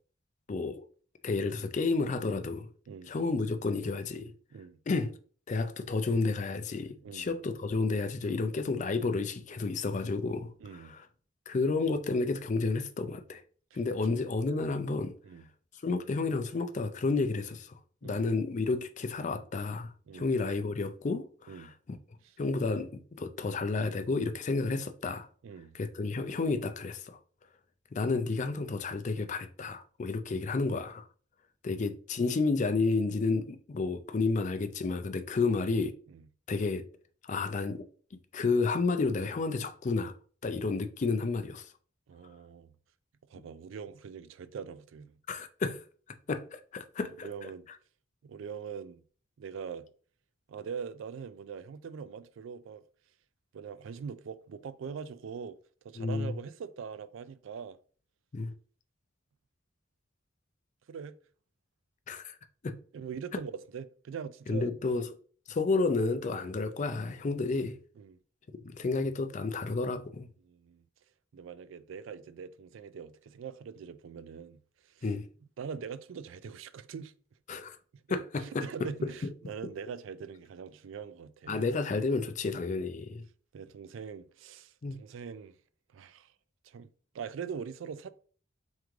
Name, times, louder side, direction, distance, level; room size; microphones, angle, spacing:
voice 1, 0.5-0.8 1.2-2.7 3.1-4.3 4.9-5.1 5.5-11.0 11.5-13.4 13.7-15.2 15.8-17.7 18.0-21.7 22.4-22.9 23.2-25.3 25.7-27.2 27.9-31.1 31.6-35.9 36.5-36.8 37.3-37.9 38.3-40.1 40.4-41.7 45.3-45.8 46.3-47.5 56.0-56.3 58.3-58.5 62.1-62.4 62.6-62.8 64.5-65.0 65.5-67.8 68.6-70.3 75.0-75.3 77.5-77.8 78.1-78.7 79.2-79.3 79.6-79.7 81.5-83.2 84.8-85.0, left 3 dB, 35° left, 0.4 m, -31 dB
voice 2, 10.6-11.0 13.7-13.8 15.2-15.5 18.0-18.2 20.1-20.3 21.5-21.7 22.2-22.3 25.4-25.7 35.4-35.5 36.1-36.3 42.1-42.7 43.3-45.1 47.2-47.7 48.2-49.0 49.4-49.8 50.5-52.8 53.5-55.6 55.8-57.8 60.9-61.2 62.9-64.7 68.0-68.2 70.4-70.8 71.3-74.6 74.8-75.1 75.6-77.1 78.1-81.6 83.5-85.6 85.9-86.3 86.6-86.9 87.1-88.1, right 6 dB, 70° right, 0.3 m, -42 dB
3.6 x 3.1 x 3.4 m
head